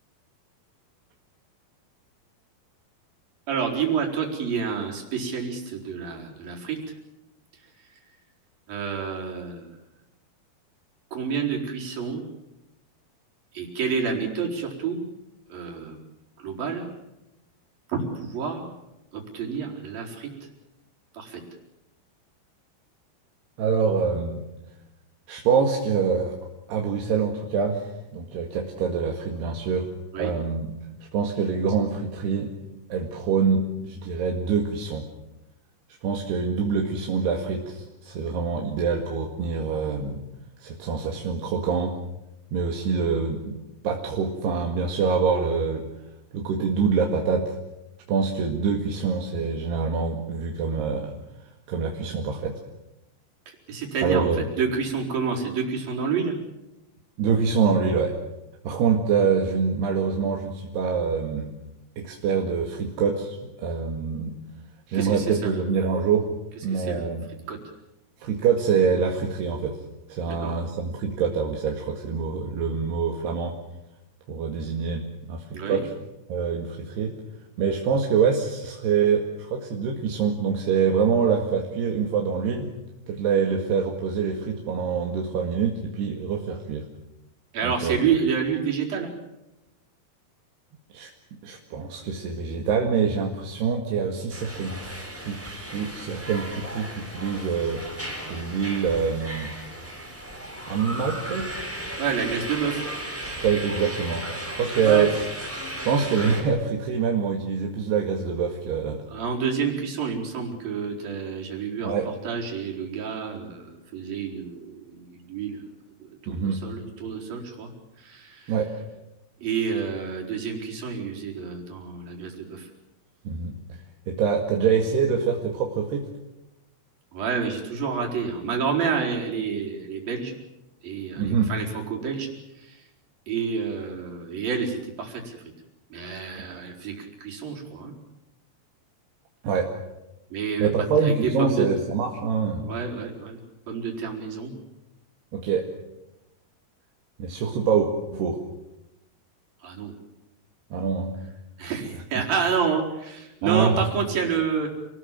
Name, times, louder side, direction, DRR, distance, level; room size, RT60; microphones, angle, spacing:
voice 1, 3.5-6.8 8.7-9.7 11.1-12.2 13.5-15.0 15.5-16.0 16.4-16.9 17.9-18.7 19.1-20.3 21.1-21.4 30.1-30.3 53.5-54.3 54.6-56.4 64.9-65.6 66.7-67.0 67.5-67.6 70.3-70.5 75.5-75.8 87.5-89.1 102.0-102.8 104.8-105.1 109.1-111.9 112.2-115.6 116.0-117.7 118.0-118.5 119.4-122.7 127.1-130.4 130.8-132.3 132.6-132.8 133.3-135.4 135.9-137.9 140.3-140.7 141.0-141.7 142.6-143.4 143.7-144.5 149.6-150.0 151.6-154.7, right 6 dB, 60° right, 0 dB, 6.1 m, -29 dB
voice 2, 23.6-24.4 25.3-26.3 26.7-29.9 30.2-30.7 31.1-32.5 32.9-35.1 36.0-40.2 40.6-42.0 42.5-43.6 43.8-45.9 46.3-47.5 48.1-51.1 51.7-52.6 54.0-54.4 57.2-58.1 58.6-61.5 62.0-64.4 64.9-66.3 66.6-67.3 68.2-69.7 70.1-73.6 74.3-75.0 75.3-75.9 76.3-77.1 77.6-82.7 83.1-86.8 87.6-88.0 90.9-97.8 98.3-99.5 100.7-101.5 103.3-104.2 104.6-105.2 105.8-109.0 111.8-112.1 116.3-116.7 118.5-118.7 123.3-123.8 124.1-126.1 131.2-131.5 139.4-139.7 140.6-142.7 145.3-145.7 147.2-148.4 150.7-151.2 153.4-153.9, right 6 dB, 75° right, 1 dB, 4.1 m, -25 dB
sound 1, 94.3-106.4, right 1 dB, 5° right, 4.3 m, -35 dB
28.5 x 20.0 x 7.6 m, 0.93 s
omnidirectional pair, 4.7 m